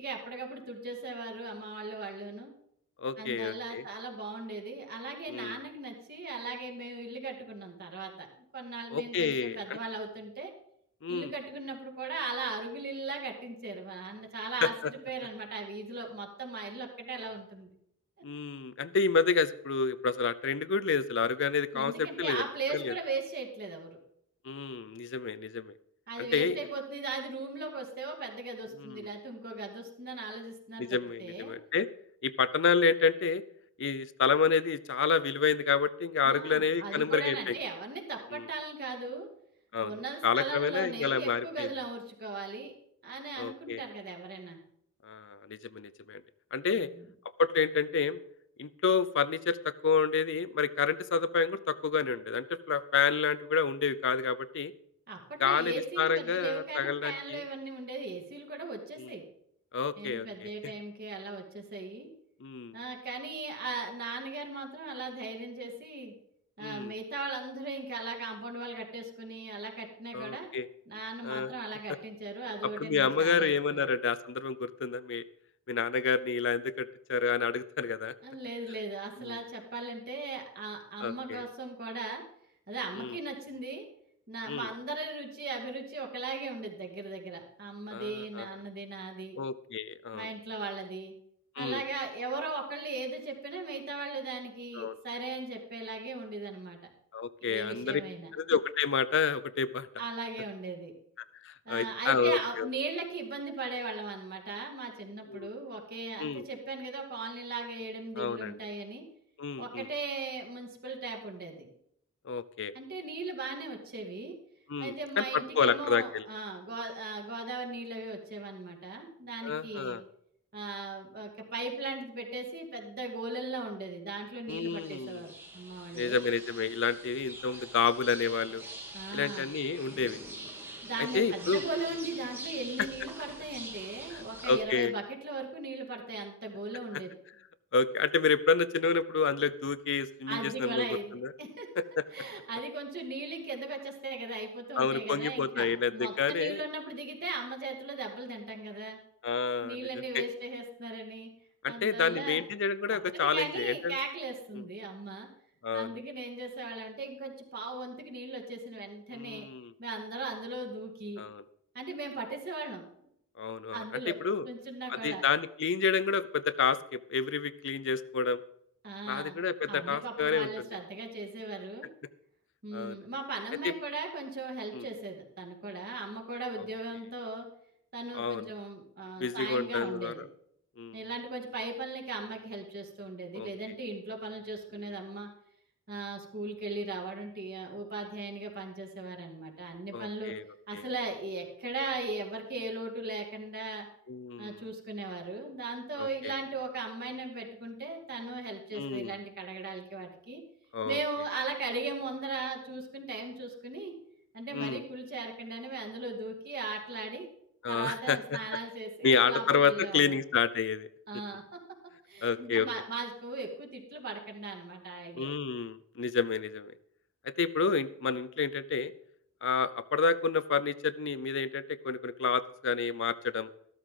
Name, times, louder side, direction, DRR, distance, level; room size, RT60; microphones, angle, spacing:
voice 1, 0.0-2.5 3.2-10.5 11.1-17.7 21.7-24.0 26.1-30.9 31.2-31.5 36.2-39.3 39.8-42.7 43.0-44.6 46.8-47.0 55.1-59.2 60.0-62.1 62.7-66.1 66.6-70.5 70.9-73.9 78.2-82.2 82.7-83.9 84.3-89.4 90.1-91.1 91.6-96.9 97.4-98.3 100.0-100.9 101.7-109.0 109.6-111.7 112.7-114.4 114.8-120.0 120.5-126.2 128.9-129.5 130.8-137.1 140.3-141.7 142.1-149.0 149.6-151.3 151.7-152.4 152.9-155.3 155.7-159.5 159.8-161.2 161.7-163.1 163.7-165.2 168.8-169.4 169.7-171.9 172.6-177.5 177.9-180.2 180.9-185.3 185.9-190.3 190.7-193.9 194.4-200.4 200.8-203.9 204.3-207.3 207.7-210.2 211.1-211.6 212.1-215.3, right 3 dB, 45° right, 2 dB, 2.3 m, -38 dB
voice 2, 3.0-3.8 5.3-5.6 8.9-9.8 11.0-11.3 14.6-14.9 18.2-22.4 22.7-22.9 24.4-25.7 26.2-26.6 28.8-29.1 30.8-31.9 32.2-33.4 33.8-37.5 38.3-38.4 39.7-39.9 40.2-41.7 43.4-43.8 45.0-46.2 46.5-46.9 47.4-48.2 48.6-54.7 55.4-57.4 59.0-59.1 59.7-60.7 62.4-62.8 66.6-66.9 70.1-70.7 71.2-71.5 72.6-75.2 75.7-78.1 79.2-79.4 81.0-81.5 83.0-83.2 84.5-84.7 87.9-88.6 89.4-90.3 91.6-91.8 94.8-95.0 97.1-98.0 98.3-99.9 101.4-102.7 105.3-105.5 106.2-106.4 108.2-108.6 109.4-109.9 112.3-112.7 114.7-116.3 119.4-120.0 124.5-125.3 125.9-128.6 129.1-130.2 131.1-131.6 134.1-134.9 137.7-140.9 141.1-141.3 141.8-142.0 144.8-146.6 149.2-149.8 150.1-150.2 151.6-153.9 154.5-154.7 155.6-155.9 159.1-159.7 161.2-161.4 163.4-164.4 164.9-168.4 169.1-170.5 172.7-173.0 173.6-173.7 174.7-174.9 176.6-176.7 178.1-178.5 179.2-180.3 180.8-181.0 183.3-183.7 189.9-190.9 194.1-194.6 196.0-196.3 198.7-199.2 200.7-201.0 204.5-204.8 207.6-208.2 209.0-210.9 212.2-212.7 215.1-216.7 217.2-218.9 219.4-223.5, left 5 dB, 55° left, 17 dB, 0.6 m, -29 dB
sound 1, 124.5-134.6, right 1 dB, 10° right, 1.3 m, -45 dB
13.5 x 13.0 x 3.8 m, 0.69 s
head